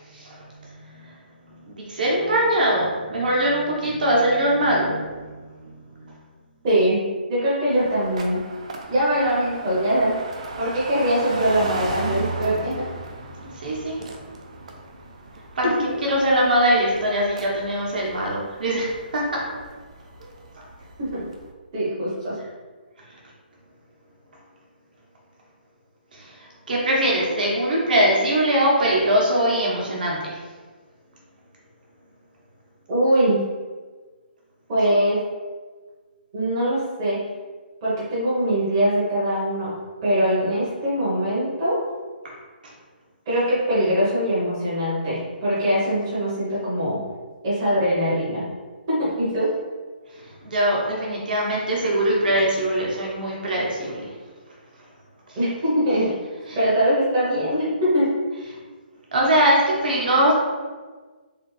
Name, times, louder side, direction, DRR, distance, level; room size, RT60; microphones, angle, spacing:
voice 1, 0.1-1.2 1.5-5.3 13.4-14.0 15.5-15.7 16.0-19.5 20.6-20.7 26.1-30.4 42.2-42.4 42.6-42.7 50.2-54.1 55.3-55.4 56.5-56.6 59.1-60.3, right 1 dB, 55° right, -3 dB, 1.1 m, -22 dB
voice 2, 6.6-8.4 8.9-10.1 10.6-12.7 21.1-21.2 21.7-22.4 32.9-33.4 34.7-35.2 36.3-37.2 37.8-39.7 40.0-41.8 43.3-47.0 47.4-48.4 48.9-49.5 55.3-56.2 56.6-58.1, equal, 20° right, -9 dB, 0.8 m, -22 dB
sound 1, 7.7-21.5, right 2 dB, 40° right, 0.4 m, -36 dB
3.5 x 3.0 x 3.1 m, 1.4 s
hypercardioid pair, 175°, 6 cm